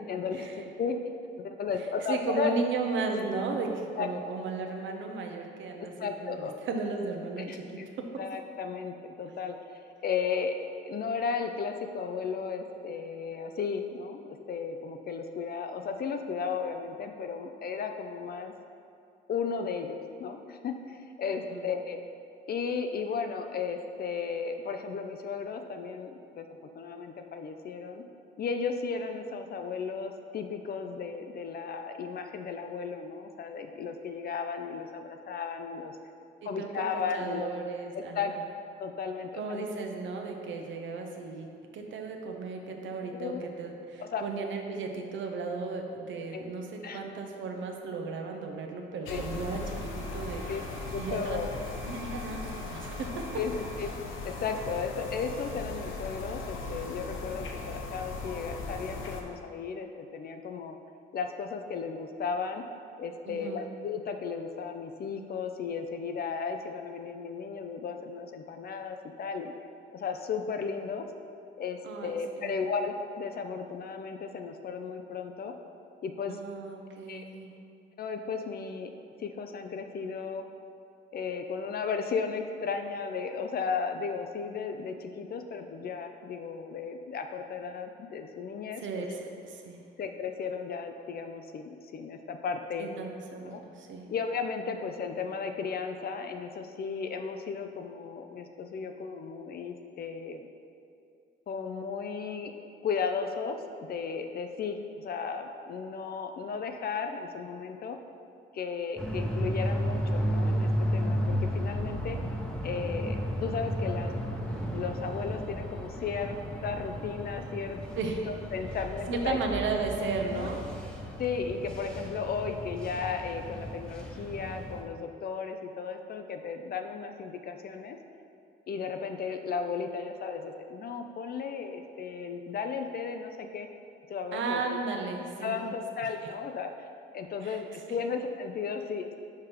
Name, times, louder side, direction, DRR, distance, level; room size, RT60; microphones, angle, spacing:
voice 1, 0.1-1.0 1.4-2.5 4.0-4.1 6.0-6.5 7.4-7.9 8.2-9.5 10.0-10.5 10.8-18.5 19.3-19.9 20.2-22.0 22.5-26.5 26.8-28.0 28.4-36.0 36.4-37.5 37.9-38.3 38.8-39.6 43.0-43.5 44.0-44.2 46.3-46.5 46.8-47.0 49.1-49.2 50.5-50.6 50.9-51.5 53.4-53.5 53.8-53.9 54.2-60.8 61.1-62.6 63.0-69.5 69.9-71.1 71.6-75.5 76.0-76.4 77.1-77.2 78.0-78.9 79.2-80.4 81.1-89.2 90.0-92.9 93.5-93.6 94.1-100.5 101.5-102.5 102.8-103.6 103.8-108.0 108.5-112.2 112.6-114.1 114.7-116.4 116.6-117.8 118.2-119.4 120.3-120.5 121.2-128.0 128.7-133.7 134.1-134.8 135.4-136.9 137.1-139.1, left 5 dB, 50° left, 6 dB, 0.5 m, -35 dB
voice 2, 2.1-8.1 21.5-21.7 36.4-38.2 39.3-41.5 41.7-50.4 51.0-51.4 51.8-53.3 63.2-63.7 71.8-72.6 76.3-77.5 88.8-89.8 92.8-94.1 118.0-118.2 119.1-120.6 134.3-135.6 137.4-137.6, right 4 dB, 70° right, 3 dB, 0.8 m, -35 dB
sound 1, 49.1-59.2, left 3 dB, 80° left, 0.8 m, -38 dB
sound 2, 109.0-124.8, equal, 5° left, 0.9 m, -33 dB
5.8 x 4.4 x 4.9 m, 2.4 s
cardioid pair, 90°, 20 cm